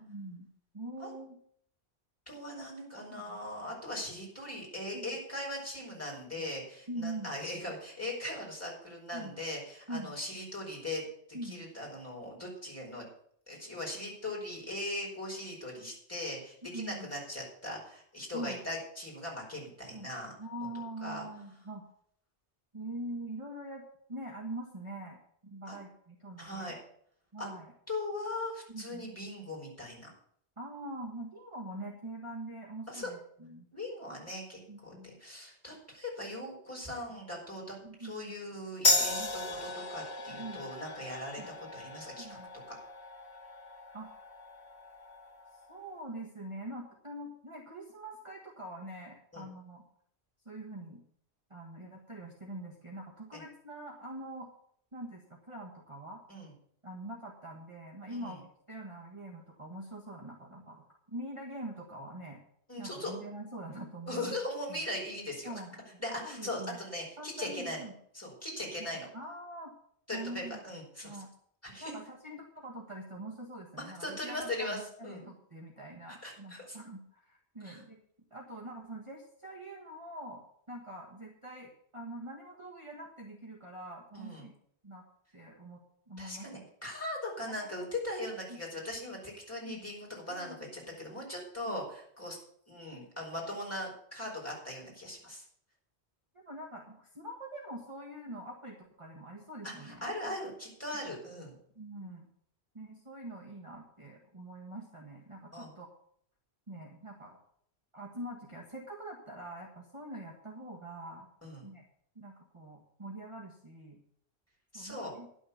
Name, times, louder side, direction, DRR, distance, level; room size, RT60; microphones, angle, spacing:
voice 1, 0.1-0.5 0.7-1.4 3.1-3.4 4.9-5.0 6.4-6.5 6.9-7.3 9.1-9.3 9.9-10.2 11.3-11.7 16.7-17.1 18.3-18.6 19.9-20.1 20.4-21.8 22.7-23.8 24.1-25.2 25.4-26.7 27.3-27.7 28.7-29.1 30.6-33.7 34.7-35.1 37.8-38.4 39.0-39.3 40.3-40.7 41.4-41.5 42.2-42.5 43.9-44.1 45.7-49.8 50.4-51.0 51.5-54.5 54.9-56.2 56.8-58.4 58.7-62.4 62.8-64.3 64.7-64.8 65.4-65.9 66.2-66.8 67.2-67.9 69.1-69.7 70.1-70.6 71.0-71.3 71.8-78.0 78.3-84.5 84.8-85.0 85.3-85.8 86.1-86.7 87.4-87.7 88.5-88.6 89.6-89.8 90.3-90.6 91.6-91.8 96.3-100.1 101.7-102.3 102.7-105.9 106.7-107.4 107.9-111.3 111.6-111.8 112.1-114.0 114.7-115.3, right 1 dB, 30° right, -1 dB, 1.6 m, -44 dB
voice 2, 2.3-13.1 13.5-20.3 21.0-21.3 25.7-25.8 26.4-26.8 27.4-27.5 27.9-30.1 32.9-33.1 33.7-42.4 42.7-42.8 49.3-49.5 53.3-53.4 56.3-56.5 58.1-58.4 62.7-63.2 64.1-65.6 66.0-67.8 68.1-69.1 70.1-71.2 71.6-71.9 74.0-75.3 76.2-76.8 77.6-77.8 84.1-84.5 86.2-92.4 92.7-95.4 99.6-101.6 105.5-105.7 111.4-111.6 114.7-115.1, left 1 dB, 15° left, -2 dB, 4.8 m, -40 dB
sound 1, 38.8-45.9, left 2 dB, 75° left, 1.9 m, -35 dB
11.0 x 6.5 x 8.2 m, 0.66 s
omnidirectional pair, 1.1 m